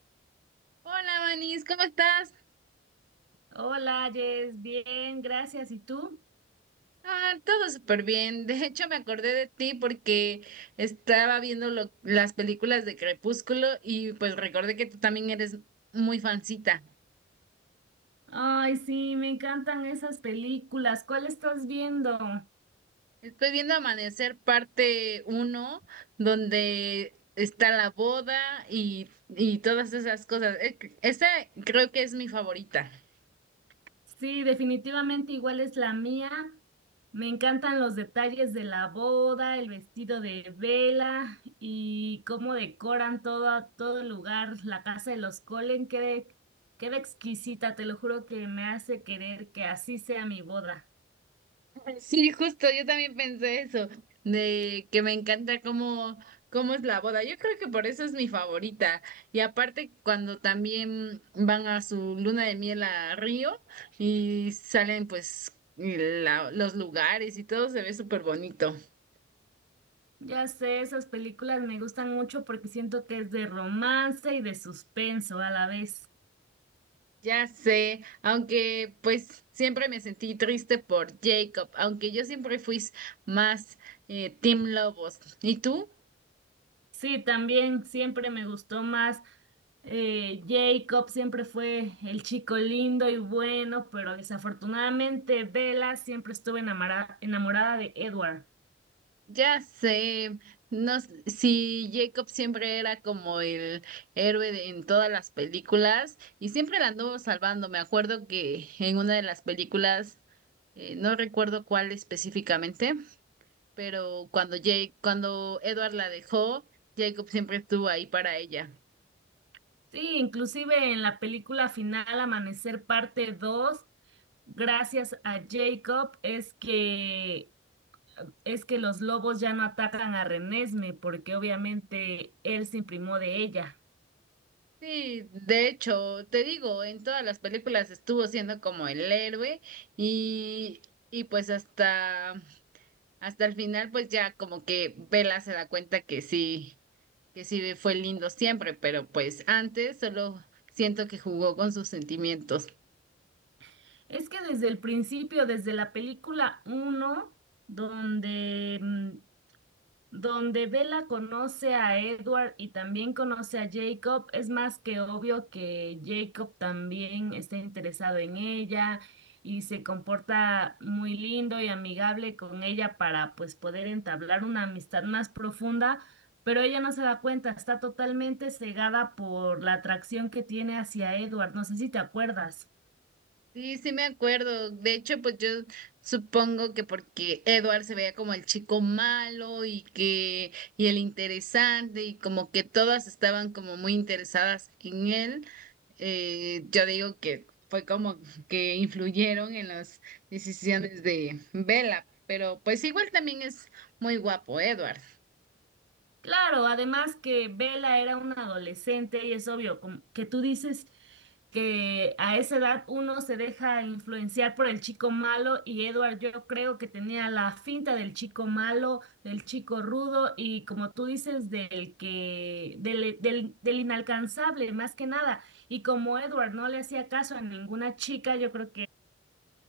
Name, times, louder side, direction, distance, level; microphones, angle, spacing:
voice 1, 0.9-2.3 7.0-15.6 15.9-16.8 23.2-27.1 27.4-33.0 51.8-65.5 65.8-68.8 77.2-85.9 99.3-110.1 110.8-113.1 113.8-116.6 117.0-118.7 134.8-140.8 141.1-142.4 143.2-146.7 147.4-150.4 150.8-152.7 183.6-195.7 196.0-197.4 197.7-202.0 202.3-205.1, right 7 dB, 50° right, 0.3 m, -29 dB
voice 2, 3.5-6.2 18.3-22.4 34.2-36.6 37.1-46.2 46.8-50.8 70.2-75.9 87.0-89.2 89.8-98.4 119.9-123.8 124.5-127.5 128.2-133.7 153.6-153.7 154.1-157.3 157.7-159.2 160.1-169.1 169.4-176.1 176.5-182.5 206.2-210.9 211.5-228.9, right 4 dB, 80° right, 1.0 m, -30 dB
head